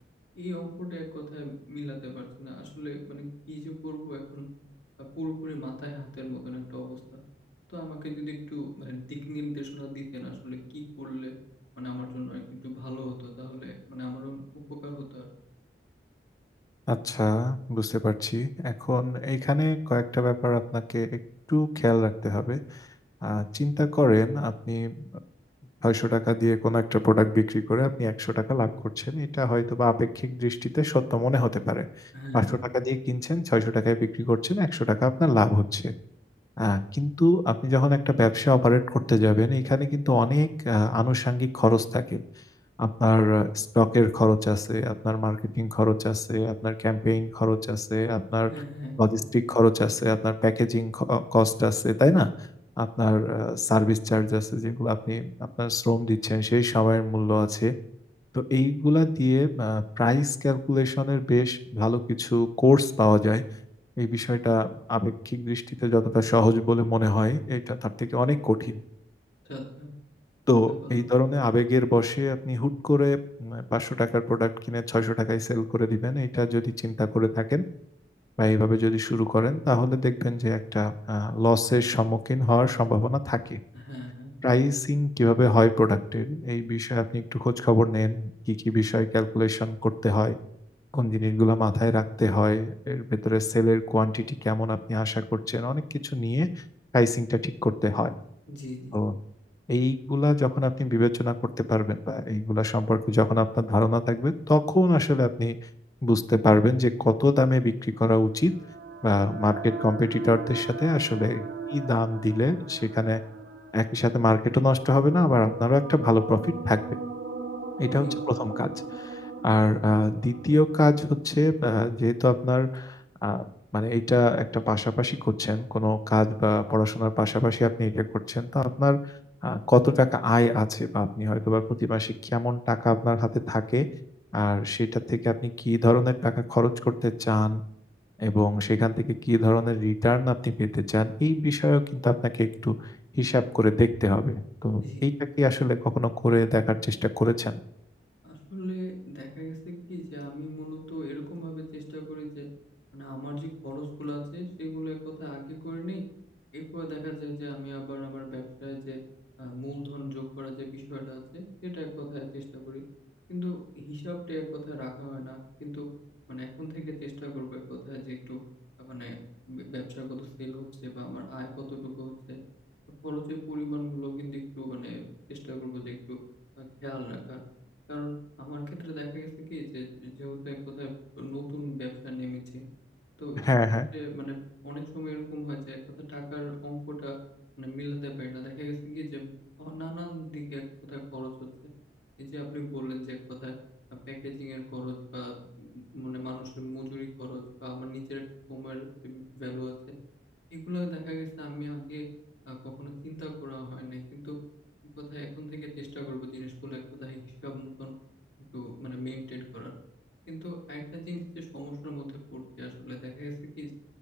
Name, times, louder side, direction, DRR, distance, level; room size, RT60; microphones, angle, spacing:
voice 1, 0.4-4.5 5.0-7.2 7.7-11.3 11.8-15.3 32.1-32.6 48.5-49.3 69.4-69.9 70.7-71.1 83.7-84.3 98.5-99.0 117.8-118.2 144.7-145.0 148.2-152.5 152.9-156.0 156.5-159.0 159.4-162.8 163.3-165.9 166.3-168.4 168.8-169.2 169.5-172.4 173.0-176.2 176.6-177.4 177.9-182.6 183.2-183.4 183.9-187.2 187.6-191.5 192.2-193.5 194.1-198.2 198.5-199.7 200.5-202.1 202.5-204.4 205.0-207.9 208.5-209.7 210.3-213.7, left 1 dB, 90° left, 1 dB, 2.3 m, -39 dB
voice 2, 16.9-21.2 21.5-22.9 23.2-25.1 25.8-28.7 29.0-31.9 32.3-32.5 32.7-35.9 36.6-42.2 42.8-48.5 49.0-52.5 52.8-57.7 58.3-63.4 64.0-68.8 70.5-77.6 78.4-83.6 84.4-90.4 90.9-95.8 96.1-96.6 96.9-98.1 98.9-99.2 99.7-101.4 101.7-105.6 106.0-108.5 109.0-111.4 111.7-113.2 113.7-116.8 117.8-123.4 123.7-129.1 129.4-133.9 134.3-137.6 138.2-145.1 145.4-147.6 183.5-183.9, left 1 dB, 20° left, 14 dB, 0.3 m, -24 dB
sound 1, 107.9-122.0, right 4 dB, 70° right, 0.9 m, -38 dB
8.6 x 6.7 x 4.7 m, 0.77 s
head